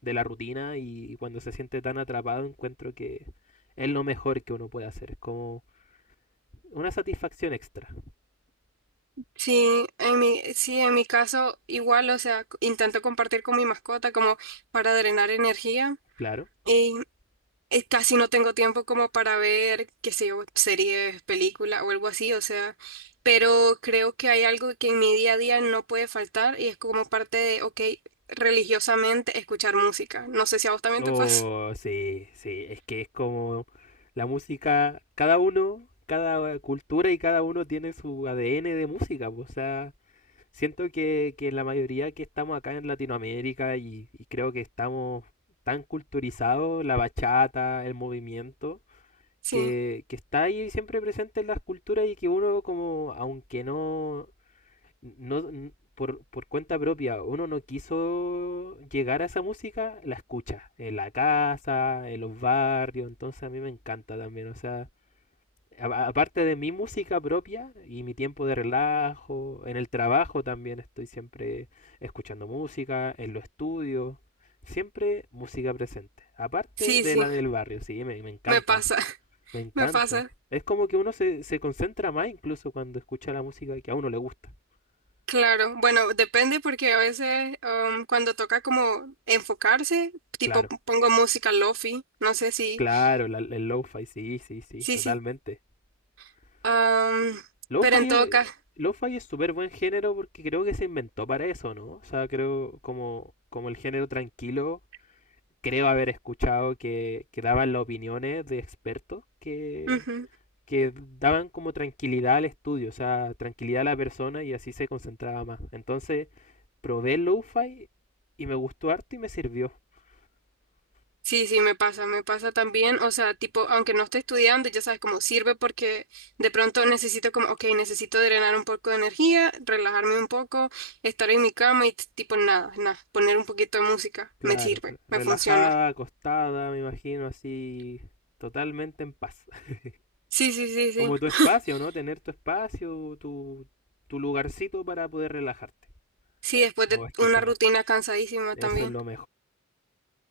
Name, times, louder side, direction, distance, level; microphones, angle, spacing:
voice 1, 0.0-3.2 3.8-5.6 6.6-8.0 16.2-16.5 31.0-33.6 34.2-39.9 40.6-44.1 44.3-45.2 45.7-48.8 49.5-54.3 55.0-55.7 56.0-64.9 65.8-71.7 72.0-74.2 74.7-76.1 76.4-78.8 79.5-80.2 80.5-84.3 90.5-90.7 92.8-95.6 97.7-98.4 98.8-104.8 105.6-110.0 110.7-116.3 116.8-117.9 118.4-119.7 134.4-138.0 138.4-139.8 141.0-143.6 144.1-145.7 146.9-147.1 147.4-147.5 148.5-149.3, left 3 dB, 40° left, 3.5 m, -29 dB
voice 2, 9.4-16.0 16.7-17.0 17.7-28.0 28.3-31.4 49.5-49.7 76.8-77.3 78.5-79.2 79.5-80.3 85.3-90.1 90.4-93.0 94.8-95.2 96.6-97.4 97.8-98.5 109.9-110.3 121.3-135.7 140.3-141.5 146.4-148.9, right 4 dB, 75° right, 3.6 m, -24 dB
head